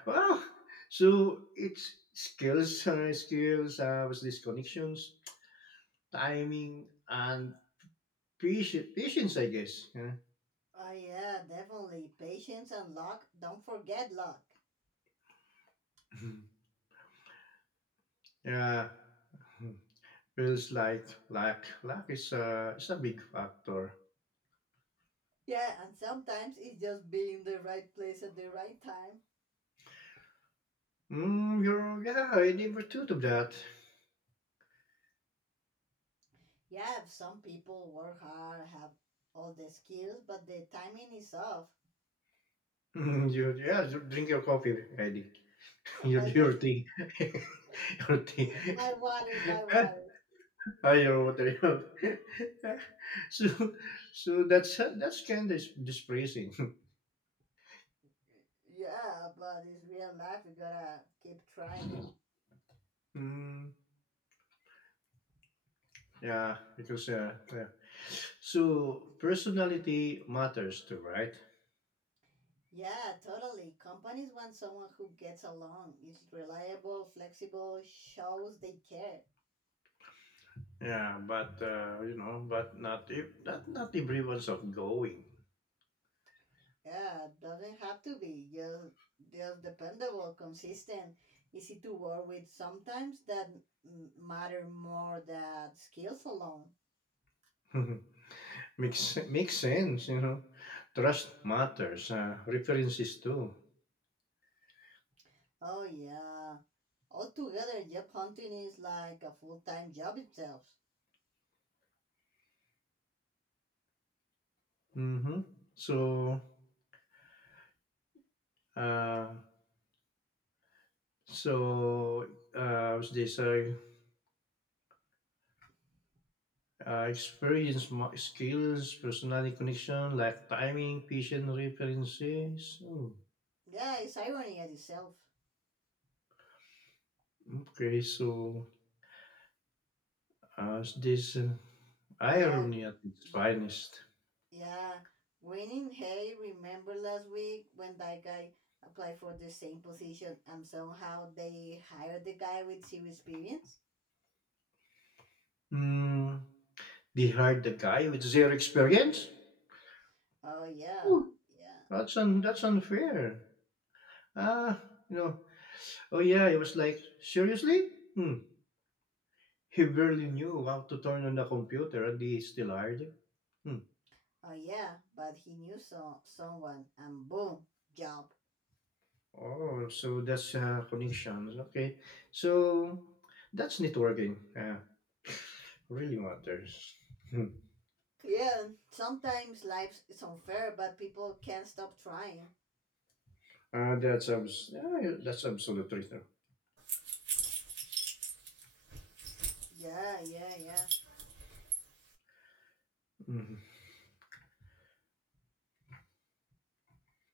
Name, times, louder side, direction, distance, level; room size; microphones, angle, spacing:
voice 1, 0.0-5.1 5.6-5.7 6.1-7.6 8.4-10.2 16.1-16.4 17.3-17.4 18.4-19.0 19.6-19.7 20.4-23.9 29.9-30.2 31.1-33.8 42.9-45.3 45.6-48.8 49.3-49.9 50.6-56.7 61.7-62.1 63.1-63.7 66.2-71.4 80.8-85.2 97.7-98.0 98.3-103.6 114.9-115.4 115.8-116.5 118.8-119.5 121.3-123.9 126.9-133.1 137.5-138.7 139.1-139.3 140.6-141.6 142.2-142.9 143.3-144.0 155.7-156.4 156.8-159.4 159.7-160.0 161.0-161.3 161.9-163.4 164.0-168.5 169.7-173.1 173.6-173.8 179.4-183.1 183.5-184.8 185.2-186.9 187.3-187.5 193.7-196.2 203.3-203.6 203.8-204.0, left 2 dB, 50° left, 0.8 m, -33 dB
voice 2, 10.7-14.4 25.5-29.2 36.7-38.9 39.3-41.6 45.9-46.5 48.4-50.1 58.3-58.4 58.7-62.0 72.7-79.2 86.8-88.9 89.2-91.1 91.5-93.6 93.8-96.7 105.6-106.6 107.1-110.7 133.7-135.1 142.3-142.7 143.2-143.4 144.5-145.0 145.4-148.5 148.9-153.7 160.4-161.2 161.6-161.8 174.4-177.6 177.9-178.2 186.3-186.4 188.2-192.5 199.7-200.9, right 2 dB, 40° right, 0.8 m, -42 dB
sound 1, 196.9-198.6 198.9-199.8 200.2-201.8, right 6 dB, 75° right, 0.8 m, -37 dB
2.4 x 2.3 x 2.7 m
head